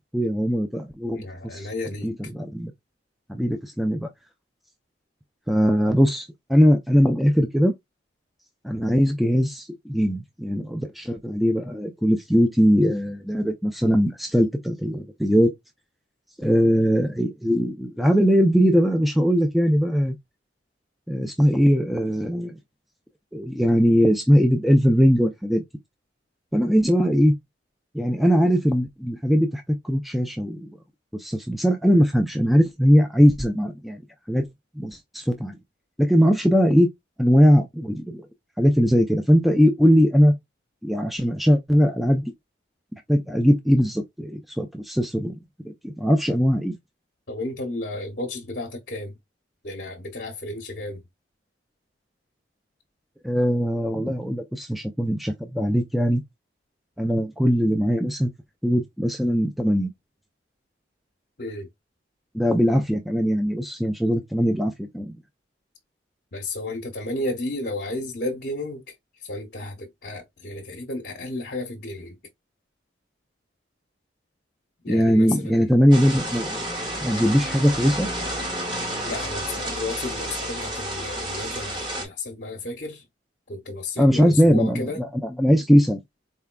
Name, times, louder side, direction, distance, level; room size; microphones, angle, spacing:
voice 1, 0.1-1.7 2.0-2.7 3.3-4.1 5.5-7.7 8.6-15.5 16.4-20.1 21.1-22.6 23.3-25.6 26.5-27.3 27.9-30.7 31.1-34.0 34.3-34.5 34.8-35.6 36.0-36.9 37.2-38.3 38.6-40.3 40.8-42.2 43.1-46.7 53.2-56.2 57.0-58.3 58.6-59.9 62.3-65.1 74.9-76.6 77.0-78.1 84.0-86.0, equal, ahead, 0.4 m, -20 dB
voice 2, 1.1-2.1 47.3-49.2 49.6-51.0 61.4-61.7 66.3-72.2 74.8-75.7 79.0-83.0 83.5-85.0, left 2 dB, 55° left, 0.9 m, -33 dB
sound 1, 75.9-82.1, right 1 dB, 25° right, 1.3 m, -30 dB
4.3 x 3.5 x 2.2 m
head